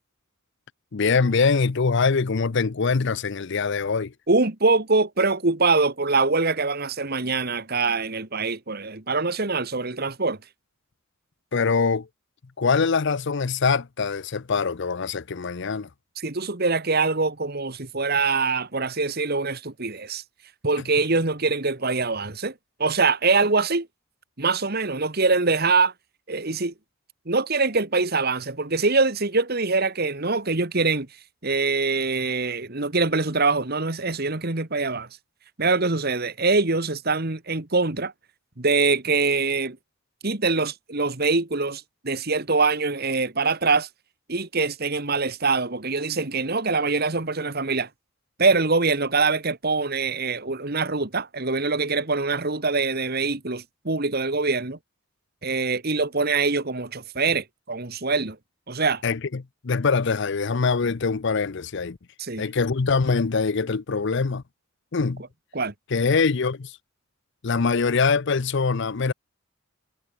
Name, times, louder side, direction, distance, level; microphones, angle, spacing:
voice 1, 0.9-4.1 11.5-12.1 12.6-15.9 59.0-62.0 62.4-64.4 64.9-65.2 65.9-66.7 67.4-69.1, left 4 dB, 60° left, 0.6 m, -23 dB
voice 2, 4.3-10.4 16.2-20.2 20.6-22.5 22.8-23.9 24.4-25.9 26.3-26.7 27.3-31.1 31.4-35.1 35.6-38.1 38.6-39.8 40.2-43.9 44.3-47.9 48.4-54.8 55.4-58.4 58.7-59.0 62.2-62.5 65.5-65.7, right 3 dB, 45° right, 1.7 m, -24 dB
head